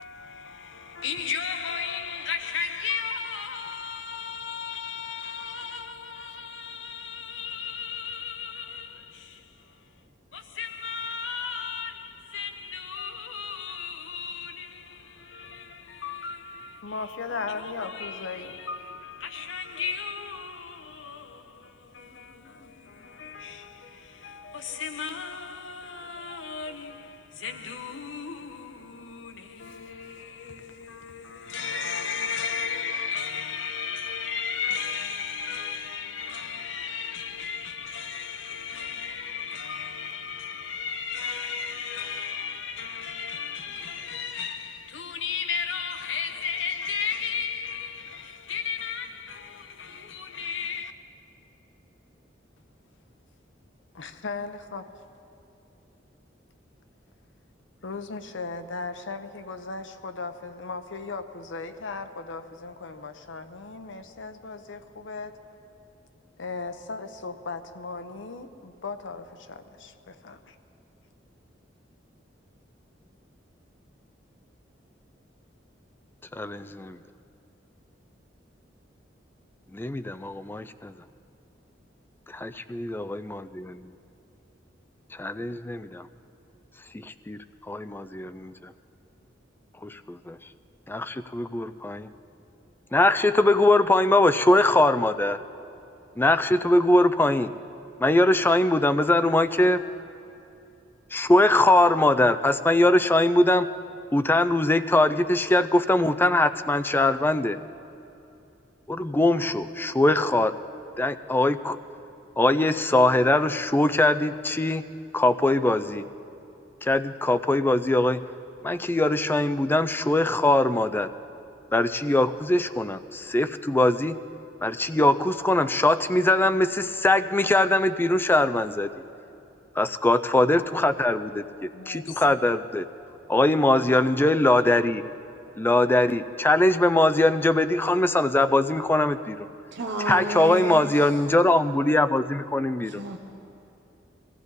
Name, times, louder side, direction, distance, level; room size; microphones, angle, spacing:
voice 1, 0.0-9.9 10.3-50.9 53.9-54.9 57.8-65.4 66.4-70.6 131.7-132.3, left 6 dB, 80° left, 0.8 m, -35 dB
voice 2, 76.4-77.0 79.7-80.9 82.8-83.9 85.2-86.0 86.9-87.4 87.7-88.5 89.8-90.4 90.9-92.1 92.9-95.4 96.2-97.5 98.0-99.8 101.1-103.7 104.1-107.6 108.9-110.5 111.0-111.8 112.4-114.8 115.1-116.0 116.8-118.2 118.6-121.1 121.7-124.2 124.6-128.9 129.8-132.8 133.3-135.0 135.6-139.5 140.1-143.0, left 1 dB, 10° left, 0.4 m, -22 dB
voice 3, 139.7-141.1 142.9-143.2, right 1 dB, 65° right, 0.9 m, -31 dB
21.5 x 15.0 x 4.0 m
head